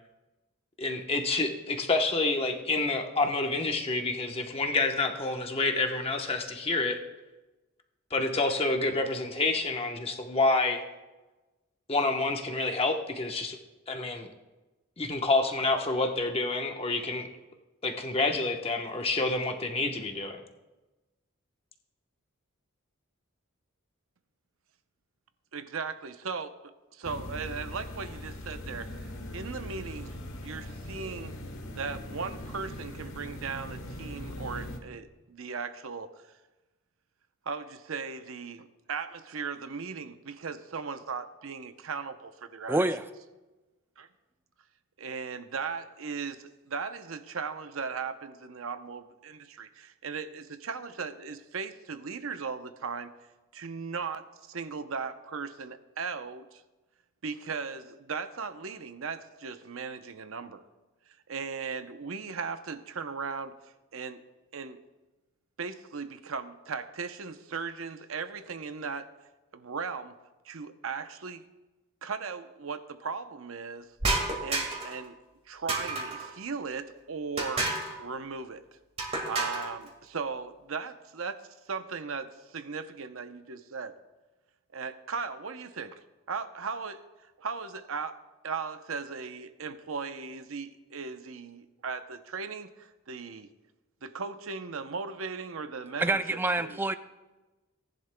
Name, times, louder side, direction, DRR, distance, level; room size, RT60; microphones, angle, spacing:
voice 1, 0.8-7.0 8.1-10.8 11.9-13.6 13.9-14.3 15.0-17.3 17.8-20.4, left 3 dB, 25° left, 3 dB, 1.0 m, -28 dB
voice 2, 25.5-31.4 31.8-36.1 37.5-42.8 44.0-44.1 45.0-53.1 53.5-56.6 57.2-60.6 61.3-64.2 64.5-64.8 65.6-69.1 69.5-70.1 70.4-71.4 72.0-75.2 75.5-77.7 78.0-78.6 79.2-81.4 81.7-83.9 84.7-88.2 88.4-93.5 94.0-96.8, right 5 dB, 65° right, 9 dB, 0.7 m, -37 dB
sound 1, 27.0-34.8, left 1 dB, 70° left, 1.3 m, -40 dB
voice 3, 42.7-43.0 96.0-97.0, right 2 dB, 10° right, 11 dB, 0.3 m, -27 dB
sound 2, 74.0-75.0 75.7-76.3 77.4-78.0 79.0-79.7, right 2 dB, 30° right, 1.8 m, -30 dB
18.5 x 10.5 x 2.2 m, 1.1 s
head